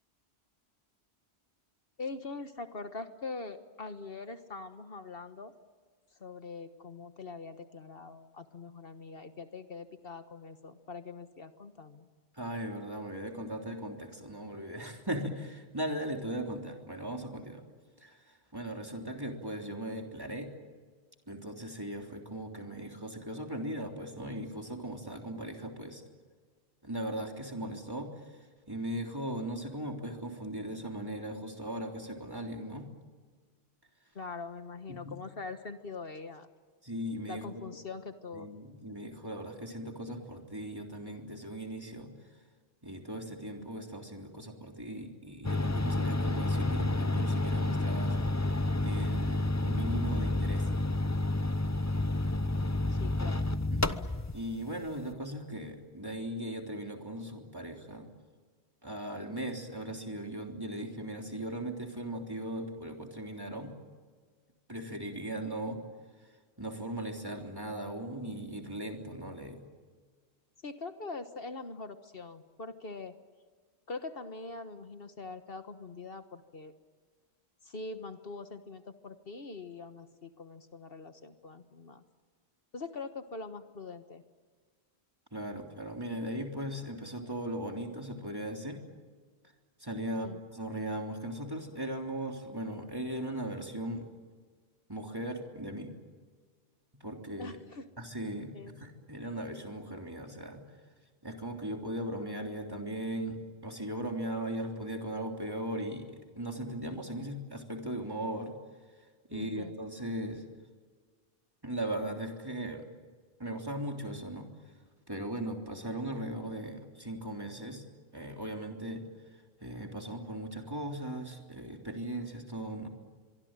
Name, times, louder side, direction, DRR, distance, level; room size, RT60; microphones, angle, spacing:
voice 1, 2.0-5.5 6.1-12.1 34.1-36.5 37.3-38.5 52.9-53.6 70.6-73.1 73.9-76.7 77.6-82.0 82.7-84.2 90.0-90.4 97.4-97.9 98.5-98.7 109.3-109.7, left 3 dB, 60° left, 9 dB, 1.5 m, -43 dB
voice 2, 12.3-17.6 18.0-20.5 21.3-26.0 26.8-28.4 28.7-32.9 34.9-35.2 36.8-37.7 38.3-42.1 42.8-48.2 48.5-50.7 53.7-54.0 54.3-58.1 58.8-63.7 64.7-65.8 66.2-66.3 66.6-69.7 85.3-88.8 89.8-90.3 90.5-94.1 94.9-95.9 96.9-97.6 98.0-100.6 101.2-108.6 109.3-110.4 111.6-112.8 113.4-114.5 115.1-117.8 118.1-119.1 119.6-122.9, right 1 dB, 20° right, 2 dB, 3.4 m, -38 dB
sound 1, 45.4-54.4, left 2 dB, 15° left, 0.7 m, -30 dB
24.5 x 24.0 x 9.0 m, 1.5 s
omnidirectional pair, 1.1 m